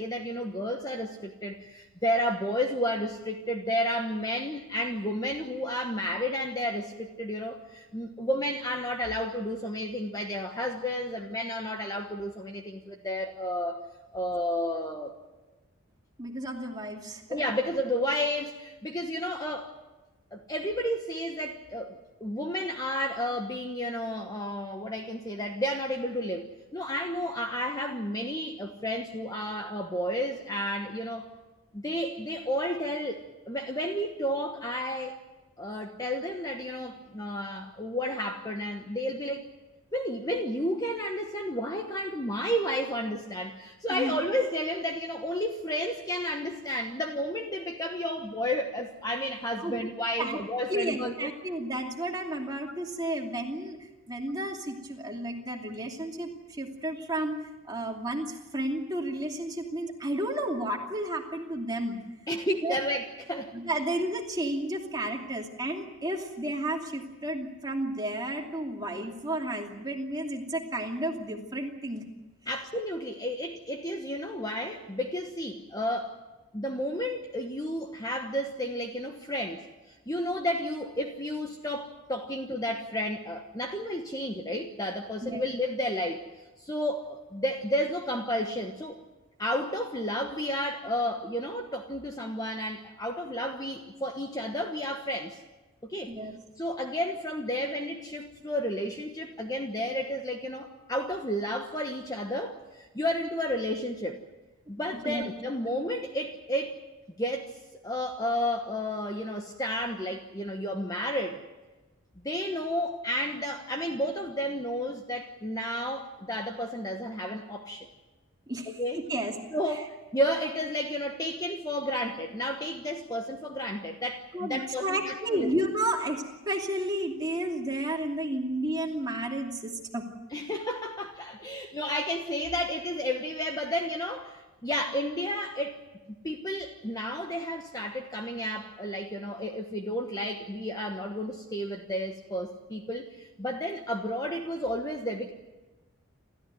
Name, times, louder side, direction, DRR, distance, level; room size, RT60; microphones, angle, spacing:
voice 1, 0.0-13.8 14.1-15.1 17.3-19.7 20.3-31.3 31.7-35.2 35.6-39.4 39.9-51.3 62.3-63.5 72.5-76.2 76.5-86.2 86.6-89.0 89.4-95.4 95.8-96.1 96.6-104.2 104.7-106.8 107.2-107.6 107.8-111.4 112.2-117.9 118.7-119.0 119.5-125.5 130.3-135.8 136.2-145.3, equal, 15° left, 4 dB, 1.2 m, -32 dB
voice 2, 16.2-17.2 43.9-44.1 49.6-49.9 50.2-50.4 50.7-53.8 54.1-56.3 56.6-57.4 57.6-58.3 58.5-62.0 62.6-62.8 63.5-72.0 85.2-85.4 96.1-96.3 105.0-105.2 118.5-119.3 124.3-126.2 126.5-130.0, right 1 dB, 20° right, 0 dB, 2.7 m, -32 dB
28.5 x 14.0 x 9.3 m, 1.1 s
head